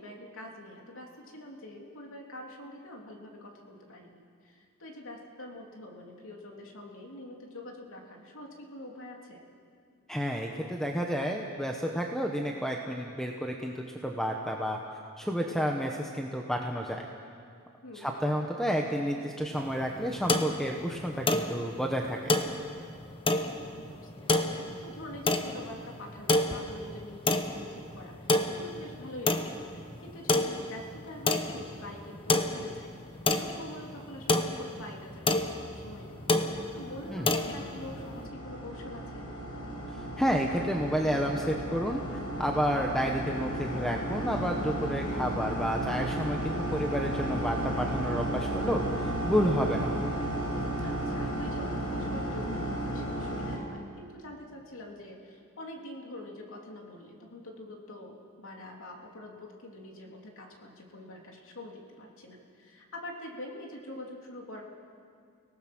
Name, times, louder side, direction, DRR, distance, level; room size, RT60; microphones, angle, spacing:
voice 1, 0.0-9.4 17.8-18.1 23.7-32.9 33.4-36.3 36.7-39.3 50.8-64.6, left 1 dB, 65° left, 0 dB, 3.2 m, -45 dB
voice 2, 10.1-14.8 15.2-17.0 17.9-22.2 37.1-37.4 39.9-49.9, equal, ahead, 1 dB, 1.1 m, -30 dB
sound 1, 19.5-38.2, left 2 dB, 25° left, 1.0 m, -31 dB
sound 2, 36.0-53.6, right 1 dB, 85° left, 5.2 m, -34 dB
30.0 x 18.5 x 6.2 m, 2.3 s
head